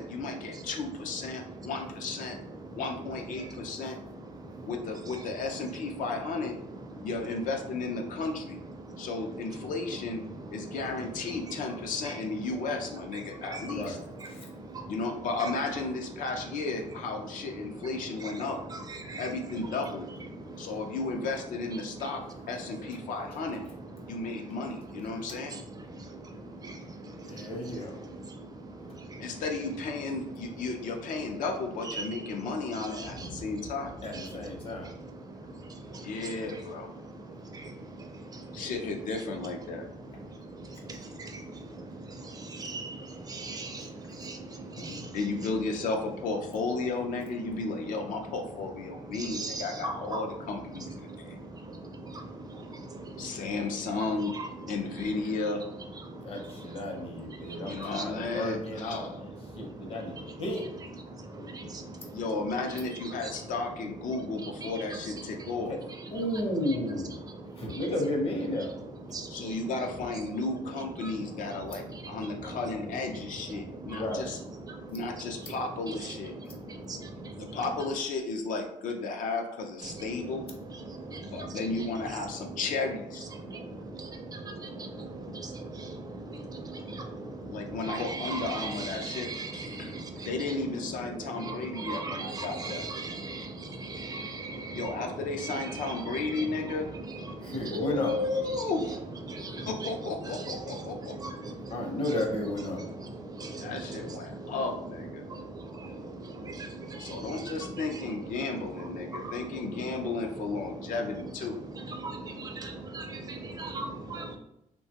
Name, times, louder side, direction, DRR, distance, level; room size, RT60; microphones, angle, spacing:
voice 1, 0.0-2.4 2.7-4.0 4.6-6.6 7.0-8.6 9.0-10.2 10.5-14.0 14.9-18.6 19.2-20.1 20.6-23.6 24.1-25.5 29.2-33.9 36.0-36.9 38.5-39.9 45.1-51.4 53.2-54.3 54.7-55.6 57.6-59.2 62.1-65.7 69.3-74.4 74.9-76.3 77.4-80.4 81.3-83.3 87.5-92.9 94.7-96.9 97.7-99.0 99.6-101.1 103.5-105.2 107.0-111.6, left 3 dB, 75° left, 3 dB, 0.5 m, -34 dB
voice 2, 18.7-19.3 19.7-19.8 26.6-26.7 31.8-32.2 33.0-33.3 34.1-34.3 42.5-42.9 43.3-43.8 44.2-44.4 44.8-45.0 49.2-50.2 52.1-52.2 54.3-54.5 57.8-58.0 61.5-61.8 64.6-64.7 65.1-65.2 66.7-66.8 67.7-67.9 69.1-69.3 71.0-71.1 73.9-74.0 75.9-76.0 76.9-77.0 79.8-79.9 81.1-81.9 83.5-83.6 84.0-84.1 84.6-85.9 86.3-86.4 86.7-87.3 87.8-90.6 91.4-93.5 93.8-95.1 95.4-97.3 98.0-98.2 98.5-100.9 101.1-101.5 102.0-102.3 102.6-102.9 103.4-104.2 106.5-108.1 108.8-108.9 109.2-109.4 111.7-114.4, right 3 dB, 30° right, 5 dB, 0.4 m, -38 dB
voice 3, 27.2-28.0 33.0-33.4 34.0-34.9 44.7-45.1 56.2-59.1 59.6-60.6 65.7-65.8 66.1-67.2 67.6-68.7 73.9-74.2 97.4-98.1 101.7-102.8, left 1 dB, 45° left, 0 dB, 0.7 m, -33 dB
2.9 x 2.2 x 2.8 m, 0.79 s
cardioid pair, 130°, 14 cm